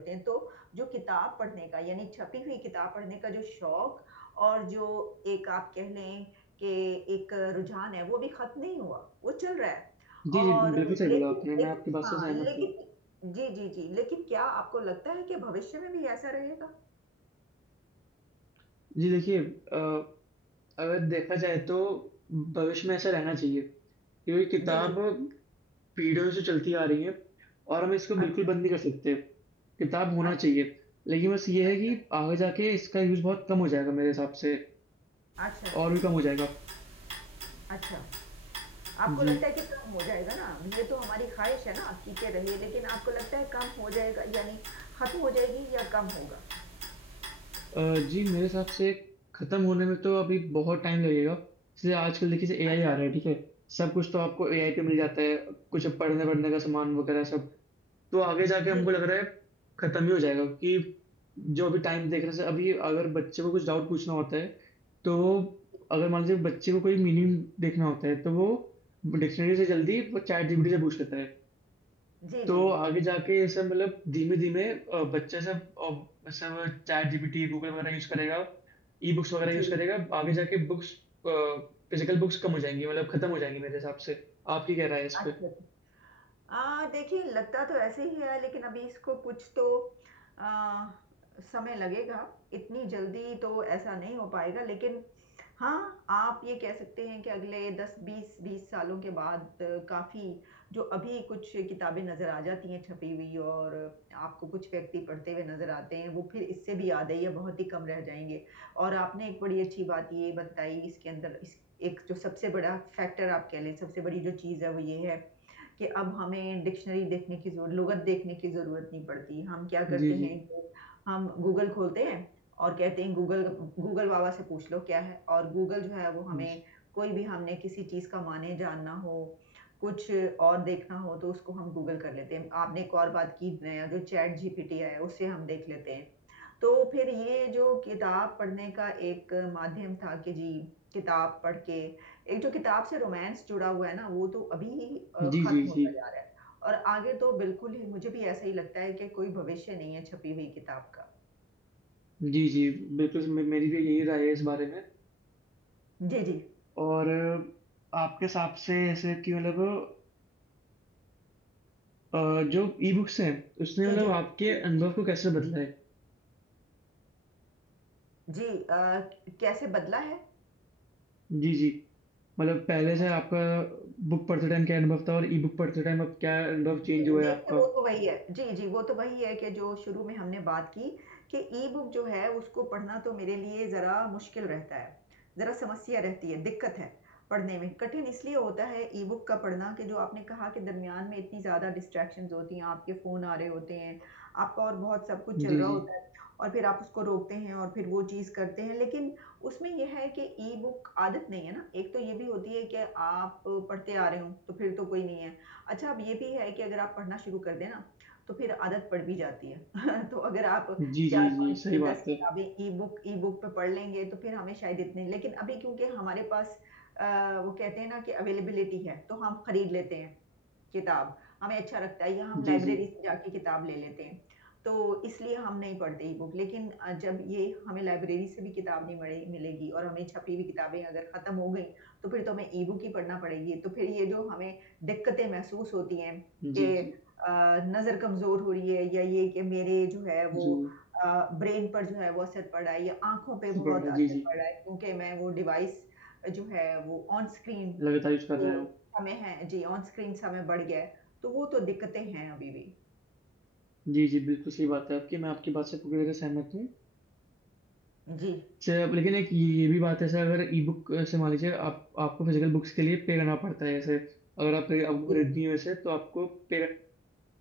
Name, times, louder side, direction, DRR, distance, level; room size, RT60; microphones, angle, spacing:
voice 1, 0.0-6.3 6.6-9.8 10.1-12.7 13.2-16.7 24.6-24.9 28.2-28.3 30.2-30.3 35.4-35.8 37.7-38.1 39.0-46.4 52.7-53.0 58.6-58.9 72.2-72.8 79.5-79.7 85.1-85.5 86.5-90.9 91.3-95.0 95.4-111.4 111.8-115.2 115.5-122.2 122.6-126.6 126.9-129.3 129.5-136.0 136.3-140.7 140.9-151.0 156.0-156.4 163.8-164.1 164.4-164.6 168.3-169.1 169.4-170.2 176.9-184.9 185.4-220.1 220.7-224.2 224.6-234.5 234.8-236.2 236.5-236.8 237.2-244.0 244.2-245.7 246.0-247.8 248.3-248.6 248.9-250.9 251.2-252.6 258.1-258.4 265.1-265.2, right 3 dB, 75° right, 6 dB, 1.3 m, -33 dB
voice 2, 10.2-12.5 18.9-20.0 20.8-22.0 22.3-23.6 24.3-25.3 26.0-27.1 27.7-29.2 29.8-30.7 31.1-34.6 35.7-36.5 39.1-39.4 47.7-49.0 49.3-51.4 51.8-53.4 53.7-55.4 55.7-57.4 58.1-59.3 59.8-60.8 61.4-64.5 65.0-65.5 65.9-68.6 69.0-71.3 72.5-78.5 79.0-80.9 81.2-81.6 81.9-84.2 84.5-85.3 119.9-120.3 126.3-126.5 145.2-145.9 152.2-154.8 156.8-157.5 157.9-159.8 162.1-165.7 171.3-171.7 172.4-177.6 195.3-195.8 210.8-212.2 222.3-222.8 236.4-236.9 240.3-240.7 243.5-244.2 247.8-248.7 253.9-256.7 258.6-264.0 264.4-266.7, right 1 dB, 15° right, 5 dB, 0.7 m, -28 dB
sound 1, 35.4-48.7, right 2 dB, 30° right, 1.7 m, -44 dB
6.0 x 5.2 x 5.7 m, 0.40 s
head